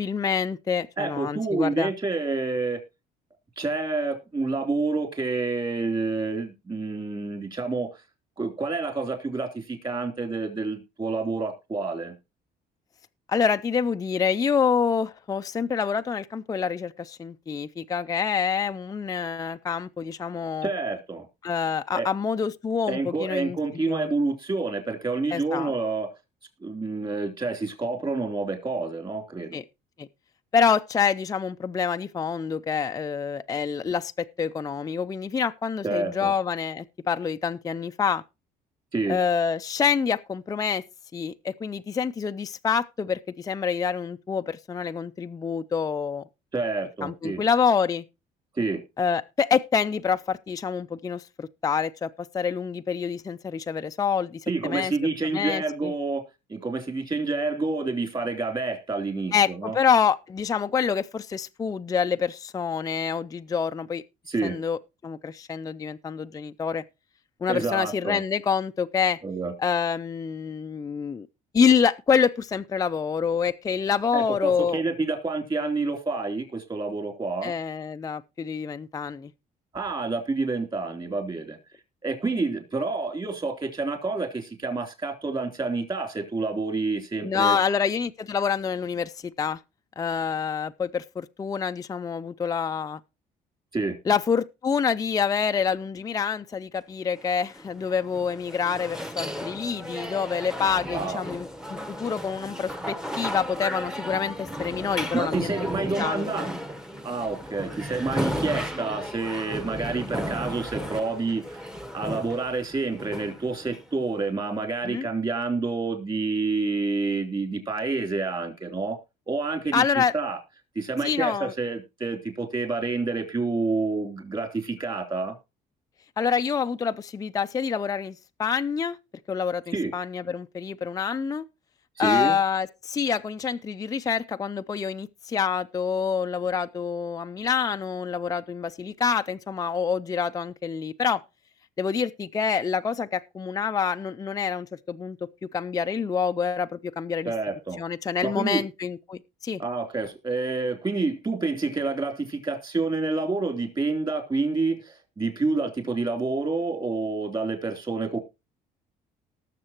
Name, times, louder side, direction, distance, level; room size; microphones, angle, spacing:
voice 1, 0.0-1.9 13.3-20.7 21.4-24.1 25.3-25.7 29.5-29.6 30.0-30.1 30.5-38.2 39.1-40.8 41.1-46.2 47.0-48.0 49.0-54.9 55.2-55.9 59.3-64.0 64.4-66.8 67.4-69.2 69.6-71.3 71.5-74.8 77.4-79.3 87.2-89.6 90.0-93.0 94.1-105.5 106.0-106.3 114.8-115.1 119.7-120.1 121.0-121.5 126.2-129.0 129.3-131.4 132.0-141.2 141.8-147.3 147.8-149.6, left 6 dB, 20° left, 0.4 m, -27 dB
voice 2, 1.0-2.8 3.6-8.0 8.4-12.1 20.6-21.2 21.9-22.1 22.9-26.1 26.6-29.6 35.8-36.3 38.9-39.2 46.5-47.4 48.5-48.8 54.5-56.2 56.5-59.7 64.3-64.6 67.5-68.2 69.2-69.5 74.1-77.5 79.7-81.6 82.0-87.6 93.7-94.0 100.9-101.2 105.1-106.5 107.0-111.6 111.9-119.0 119.3-119.8 120.1-120.4 120.7-125.3 129.7-129.9 132.0-132.4 147.2-147.8 148.2-148.6 149.6-158.2, right 3 dB, 25° right, 3.2 m, -28 dB
sound 1, 97.2-114.2, equal, 5° right, 1.0 m, -35 dB
19.0 x 6.7 x 2.9 m
cardioid pair, 110°, 17 cm